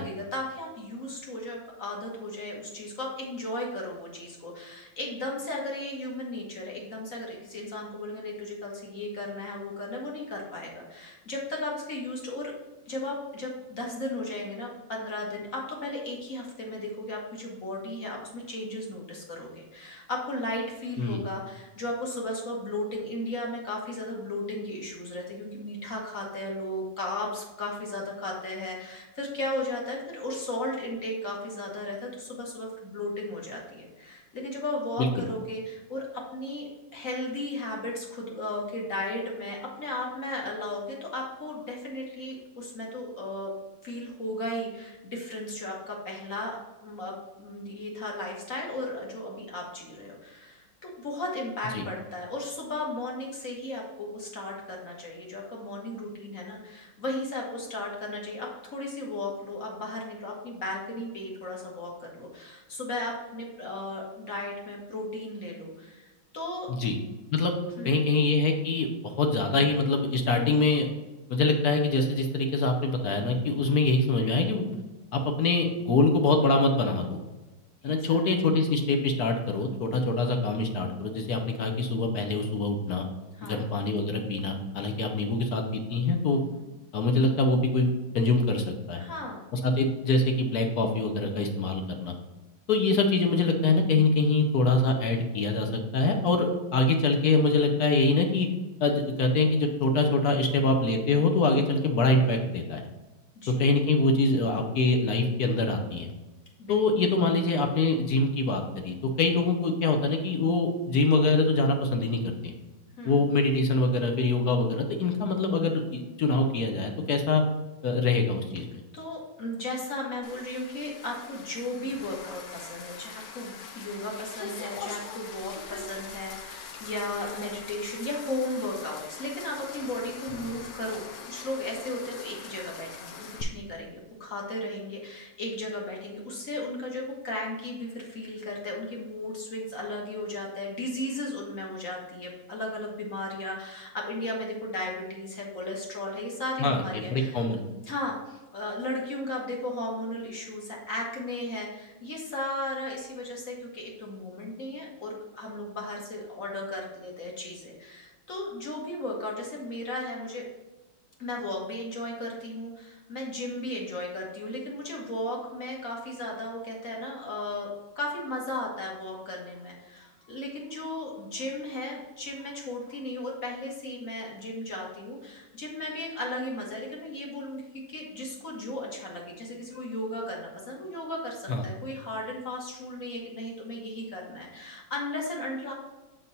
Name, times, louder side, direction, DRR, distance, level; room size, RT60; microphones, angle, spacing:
voice 1, 0.0-12.5 12.9-43.5 43.8-46.6 46.8-66.7 67.8-68.0 78.1-78.5 83.4-83.7 86.5-86.7 89.0-89.4 103.3-103.6 106.6-106.8 113.0-113.3 118.9-147.4 147.8-160.4 161.2-167.7 167.9-185.7, left 1 dB, 45° left, -2 dB, 1.6 m, -35 dB
voice 2, 67.8-68.9 69.2-70.9 71.3-74.6 75.1-77.2 77.8-83.1 83.4-86.4 86.9-89.0 89.5-92.1 92.7-98.5 98.8-102.8 103.5-106.1 106.7-112.5 113.0-117.4 117.8-118.8 146.6-147.6 181.5-181.6, left 3 dB, 60° left, 4 dB, 1.1 m, -25 dB
sound 1, 120.2-133.4, left 6 dB, 85° left, 0.8 m, -42 dB
7.8 x 3.8 x 4.0 m, 1.1 s
omnidirectional pair, 2.3 m